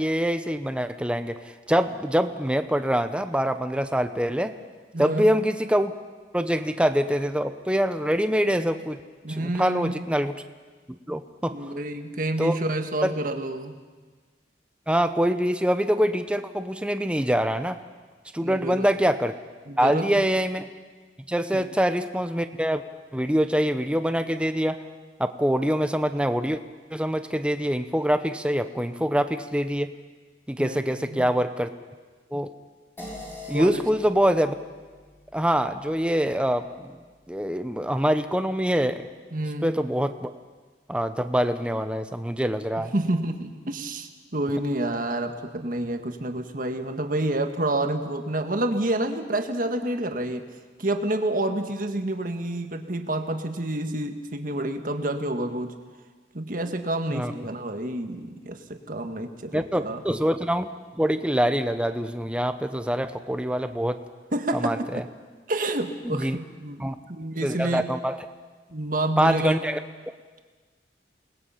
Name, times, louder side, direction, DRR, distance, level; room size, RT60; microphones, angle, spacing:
voice 1, 0.0-4.5 5.0-5.9 6.3-9.0 9.4-10.3 10.9-11.6 12.4-12.6 13.0-13.1 14.9-17.8 18.3-19.3 19.8-20.7 21.3-22.8 23.1-24.8 25.2-26.6 26.9-29.9 30.5-31.7 32.3-32.5 33.5-34.6 35.3-36.9 37.3-39.1 39.6-40.3 40.9-42.9 57.1-57.3 59.5-60.7 61.0-64.0 64.5-65.0 66.0-66.4 66.8-67.0 67.4-68.2 69.2-69.8, equal, 5° right, 9 dB, 0.8 m, -24 dB
voice 2, 4.9-5.3 9.2-9.9 11.5-13.7 18.4-18.9 19.7-20.1 21.5-21.7 30.6-31.3 33.5-33.8 39.3-39.7 42.9-50.5 50.8-55.8 56.3-60.0 64.3-65.0 65.5-67.9 68.7-69.5, right 1 dB, 50° right, 6 dB, 1.6 m, -29 dB
sound 1, 33.0-37.7, left 1 dB, 15° left, 4.3 m, -45 dB
28.0 x 20.0 x 5.7 m, 1.4 s
head